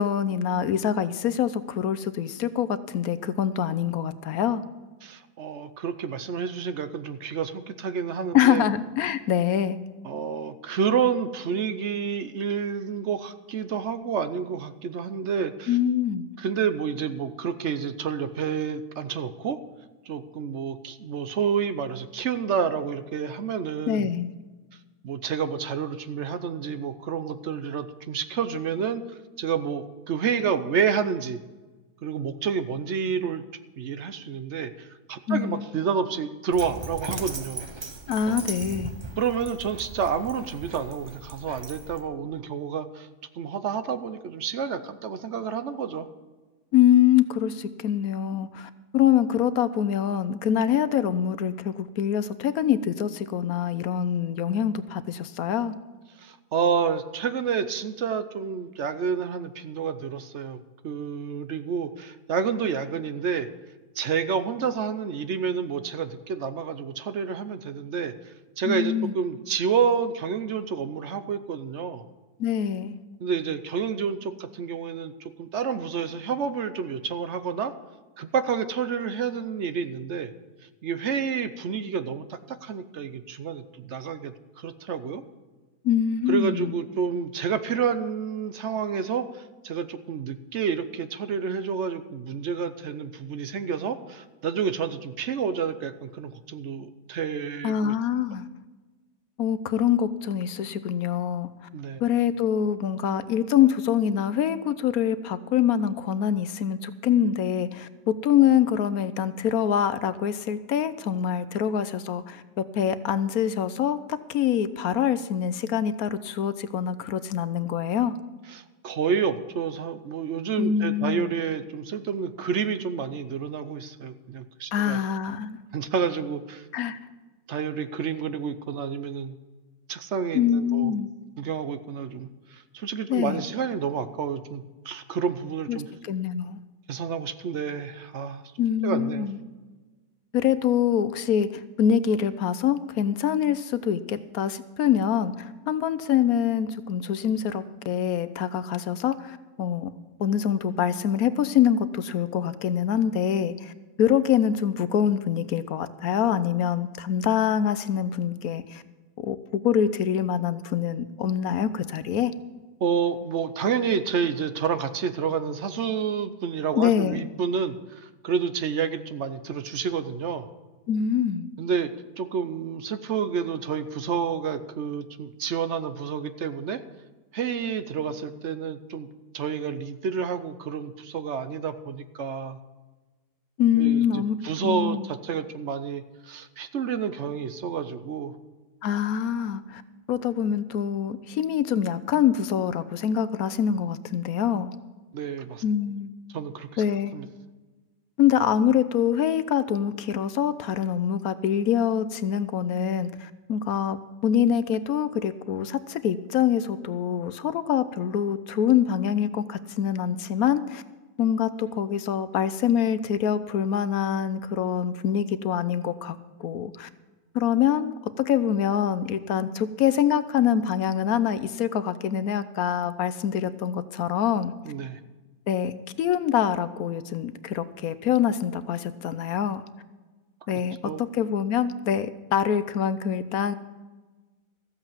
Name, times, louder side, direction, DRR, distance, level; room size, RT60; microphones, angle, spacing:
voice 1, 0.0-4.6 8.3-9.8 15.7-16.2 23.9-24.3 35.3-35.7 38.1-38.9 46.7-55.8 68.7-69.1 72.4-73.0 85.8-86.7 97.6-98.5 99.4-101.5 102.0-118.2 120.6-121.3 124.7-125.6 126.7-127.0 130.3-131.1 133.1-133.4 135.7-136.6 138.6-139.4 140.3-149.9 150.2-153.7 154.0-158.8 159.2-162.3 166.7-167.2 170.9-171.5 183.6-185.1 188.8-189.8 190.1-194.7 195.6-196.1 196.8-197.1 198.2-210.8 211.2-216.9 217.3-224.5 225.5-225.7 226.0-229.6 230.5-233.6, left 9 dB, 70° left, 14 dB, 1.1 m, -25 dB
voice 2, 5.0-8.7 10.0-15.8 16.4-19.6 20.1-24.1 25.0-29.0 29.4-31.4 32.0-33.4 33.8-37.7 39.2-43.1 43.4-46.1 56.2-63.5 64.0-72.0 73.2-77.7 78.2-80.3 80.8-85.2 86.3-97.9 101.7-102.0 118.5-125.0 125.7-126.6 127.5-129.4 129.9-130.9 131.4-135.9 136.9-138.4 138.8-139.3 162.8-170.5 171.6-171.9 172.2-176.8 177.3-179.1 179.3-182.6 183.8-188.3 195.1-195.6 196.3-196.8 197.1-197.3 224.7-225.0 230.8-231.0, right 7 dB, 55° right, 11 dB, 0.9 m, -29 dB
Dog, 36.5-42.0, right 3 dB, 35° right, 0.4 m, -38 dB
14.0 x 8.0 x 7.2 m, 1.3 s
omnidirectional pair, 1.7 m